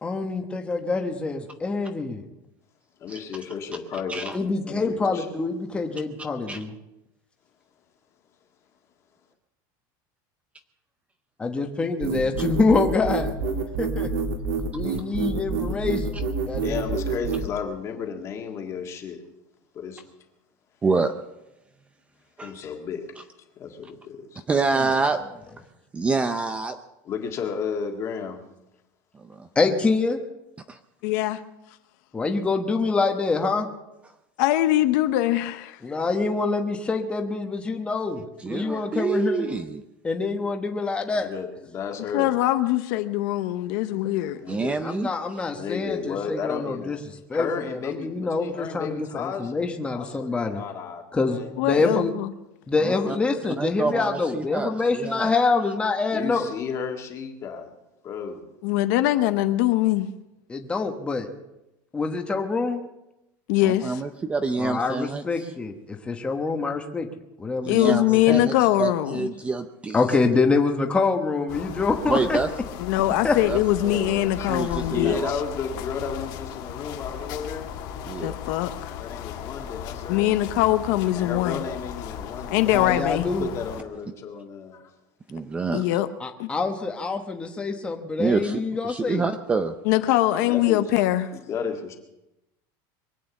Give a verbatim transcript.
I don't even think I got his ass added. Let me see if her shit probably won't. E B K probably do. E B K J probably do. I just pinged his ass to more guys. We need information. Goddamn. Damn, it's crazy because I remember the name of your shit, but it's what? I'm so big. That's what it is. Yeah, yeah. Look at your uh, gram. Hey, Kia. Yeah. Why you gonna do me like that, huh? I ain't even do that. Nah, you didn't wanna let me shake that bitch, but you know. Yeah, you wanna come in here and then you wanna do me like that? Yeah, that's her. Because why would you shake the room? That's weird. Yeah, I'm not I'm not saying just shake it on no disrespect. And maybe, you know, just trying to get some information out of somebody. Cause the info the info listen, to hear me out though. The information I have is not adding up. You see her, she got, bro. Well, that ain't gonna do me. It don't, but was it your room? Yes. Um, she got a yam oh, I respect it. If it's your room, I respect it. Whatever. It was me in Nicole room. Okay, then it was Nicole room. You joined? Wait, that's... No, I said it was me and Nicole room. Yeah, that was the girl that was just in the room. I went over there. The fuck? Me and Nicole come as one. Ain't that right, man? Yeah. Yep. I, I was I was finna say something, but I yeah, ain't even gonna say it. Nicole, ain't we a pair? That is for sure.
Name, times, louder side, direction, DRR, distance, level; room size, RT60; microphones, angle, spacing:
voice 1, 0.0-2.2 4.3-6.7 11.4-13.3 14.7-16.1 16.5-16.8 29.5-30.2 32.1-33.7 35.8-39.5 40.0-41.3 44.8-47.0 47.3-50.6 51.1-52.1 52.7-56.5 60.5-61.3 61.9-62.8 64.6-67.1 67.4-68.4 69.9-72.4 73.2-73.4 82.7-83.5 86.2-89.2, left 3 dB, 10° left, 4 dB, 1.1 m, -25 dB
voice 2, 3.0-6.1 16.6-19.2 19.7-20.0 22.4-23.2 23.6-24.4 27.1-28.4 41.2-42.3 43.4-44.1 44.3-44.9 45.6-47.0 47.3-49.5 49.9-51.9 52.9-53.4 56.1-57.7 58.0-58.5 74.4-77.7 79.0-80.4 81.2-83.1 83.4-84.9 86.8-86.9 90.3-90.9 91.3-91.9, left 6 dB, 25° left, 3 dB, 1.8 m, -33 dB
sound 1, 12.0-17.5, right 4 dB, 60° right, 1.8 m, -27 dB
voice 3, 20.8-21.1 22.4-22.5 24.5-25.2 25.9-26.8 29.2-29.5 30.7-30.8 38.4-39.8 44.5-45.1 52.8-52.9 53.6-54.7 55.0-55.3 63.6-65.5 67.6-70.0 72.1-72.5 73.5-75.3 78.1-78.4 85.3-85.8 88.2-89.7, right 4 dB, 10° right, 9 dB, 0.5 m, -27 dB
voice 4, 31.0-31.4 34.4-35.8 42.1-44.4 51.6-52.3 58.6-60.1 63.5-64.0 67.7-69.3 72.8-75.2 78.2-78.9 80.1-81.6 82.5-83.3 85.7-86.1 86.4-86.5 89.9-91.3, left 15 dB, 60° left, 10 dB, 0.8 m, -22 dB
sound 2, 71.5-83.8, left 9 dB, 45° left, 1.8 m, -37 dB
23.0 x 8.7 x 7.1 m, 0.93 s
cardioid pair, 175°, 11 cm